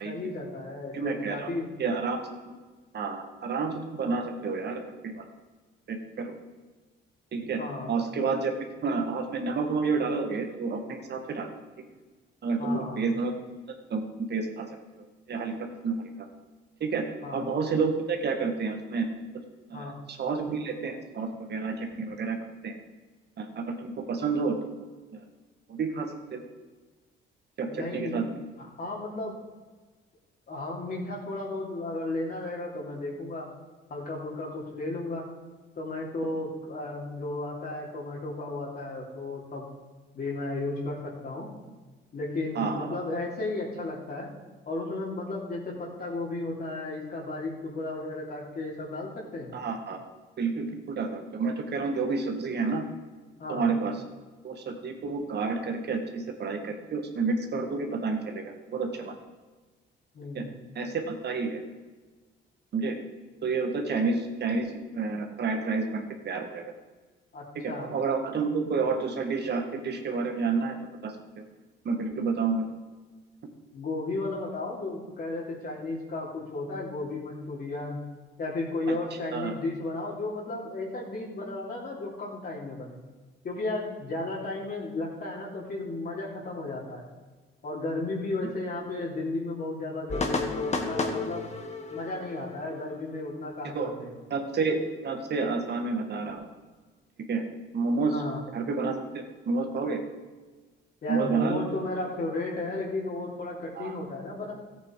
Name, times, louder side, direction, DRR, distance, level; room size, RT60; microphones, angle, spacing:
voice 1, 0.0-1.7 7.6-8.0 12.6-13.0 17.2-17.4 19.7-19.9 27.7-28.2 28.6-29.4 30.5-33.5 33.9-35.3 35.7-39.7 40.1-41.5 42.1-44.3 44.6-49.5 53.4-53.7 60.1-60.5 67.3-67.9 73.7-78.0 78.4-83.0 83.4-87.0 87.6-91.5 91.9-94.2 98.1-98.4 101.0-104.5, left 2 dB, 50° left, -4 dB, 3.3 m, -34 dB
voice 2, 0.9-1.5 1.8-2.2 2.5-2.6 2.9-5.3 5.9-6.3 7.3-7.6 7.9-8.5 8.8-11.5 12.4-13.3 13.9-14.0 14.3-14.7 15.3-16.3 16.8-17.0 17.3-19.1 19.3-19.4 19.7-22.4 22.6-22.8 23.4-24.6 25.1-25.2 25.7-26.4 27.6-28.2 42.6-43.0 49.5-50.0 50.4-52.8 53.5-54.0 54.4-59.1 60.3-60.4 60.8-61.6 62.7-63.0 63.4-66.7 67.8-71.4 71.9-72.6 78.9-79.0 79.3-79.5 93.7-93.9 94.3-96.5 97.3-97.4 97.7-98.2 98.5-100.0 101.1-101.6 103.8-104.0, right 4 dB, 55° right, 5 dB, 2.0 m, -30 dB
sound 1, 90.1-93.8, left 3 dB, 35° left, 1.8 m, -32 dB
14.0 x 8.6 x 4.8 m, 1.3 s
cardioid pair, 90°, 20 cm